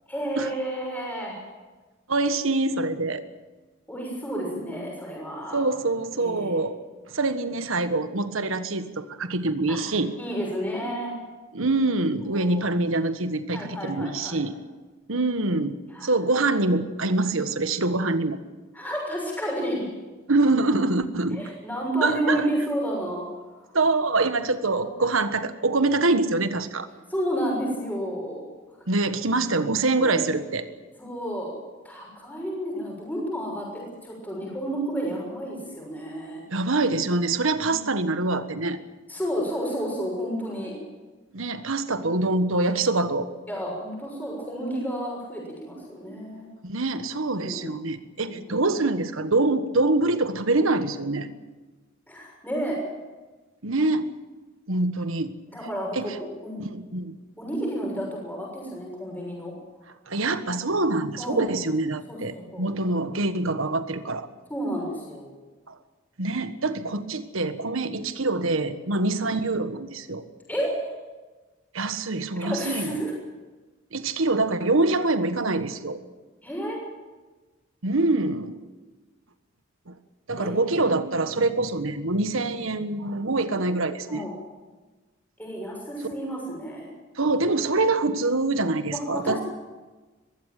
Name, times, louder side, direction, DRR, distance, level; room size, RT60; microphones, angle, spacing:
voice 1, 0.1-1.4 3.9-5.6 6.2-6.5 9.7-9.8 10.2-11.1 12.3-12.6 13.5-14.4 15.9-16.1 18.7-19.9 21.3-23.3 24.7-24.9 27.1-28.4 30.0-30.2 31.0-31.5 31.8-36.4 37.6-37.9 39.1-40.7 41.9-42.2 43.5-46.5 47.3-47.6 48.2-48.5 52.1-52.8 55.5-56.1 56.4-56.7 57.4-59.5 61.2-61.4 62.1-62.7 64.5-65.3 66.9-67.0 70.5-70.9 72.4-73.1 76.4-76.8 80.3-81.0 84.1-84.4 85.4-86.9 88.9-89.4, equal, 10° left, -2 dB, 6.5 m, -31 dB
voice 2, 2.1-3.2 5.5-6.8 7.1-10.1 11.5-14.5 15.1-15.8 16.0-18.4 20.3-21.4 22.0-22.5 23.7-26.9 28.9-30.7 36.5-38.8 41.3-43.3 46.6-51.3 53.6-54.1 54.7-55.3 55.9-56.2 56.6-57.2 60.1-64.3 65.7-65.8 66.2-70.2 71.7-73.0 73.9-76.0 77.8-78.6 79.9-80.0 80.3-84.2 87.1-89.4, right 2 dB, 75° right, 11 dB, 1.4 m, -25 dB
22.0 x 15.0 x 9.1 m, 1.2 s
head